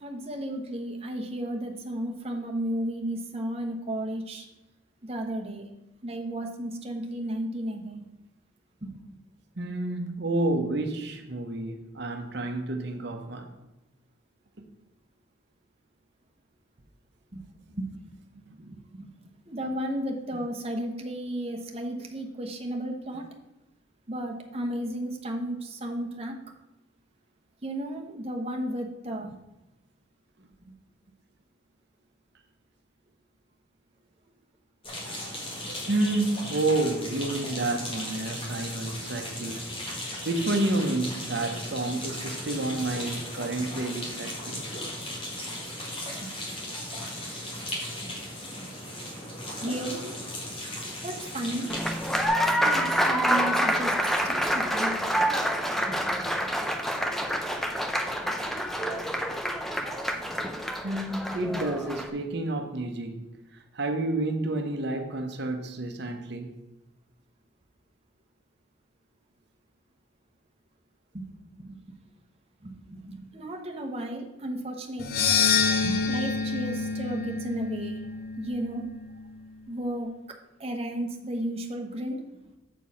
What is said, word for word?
Absolutely. I hear that song from a movie we saw in college the other day, and I was instantly nineteen again. Hmm. Oh, which movie? I'm trying to think of one. The one with the silently, slightly questionable plot, but amazing sound soundtrack. You know, the one with the. Hmm. Oh, you mean that one? Yes, I know exactly. Which one you mean? That song is still on my current playlist actually. You? That's funny. It's uh, such a specific vibe. Hmm. It does. Speaking of music, have you been to any live concerts recently? Not in a while, unfortunately. Life just uh, gets in the way, you know. Work, errands, the usual grind.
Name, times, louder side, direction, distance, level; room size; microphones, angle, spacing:
voice 1, 0.0-4.5 5.0-5.7 6.0-8.1 8.8-9.1 17.3-17.4 17.7-17.9 18.7-23.2 24.1-26.3 27.6-29.4 30.4-30.5 46.2-46.3 47.0-47.1 47.6-47.7 48.0-48.2 49.6-50.2 51.0-51.7 52.6-55.1 55.8-56.4 71.1-71.2 71.5-72.0 72.6-75.3 75.8-78.0 78.4-78.9 79.7-80.1 80.6-82.2, right 1 dB, 30° right, 1.0 m, -34 dB
voice 2, 9.6-13.5 18.5-18.7 35.9-39.7 40.2-44.7 54.3-54.7 57.9-58.0 58.6-58.7 60.8-63.4 63.7-66.6, right 2 dB, 60° right, 0.9 m, -30 dB
sound 1, 34.8-52.3, left 1 dB, 30° left, 1.8 m, -37 dB
Applause, 51.7-62.1, equal, ahead, 0.5 m, -27 dB
sound 2, 75.0-79.3, left 6 dB, 50° left, 0.6 m, -27 dB
7.5 x 4.6 x 5.5 m
head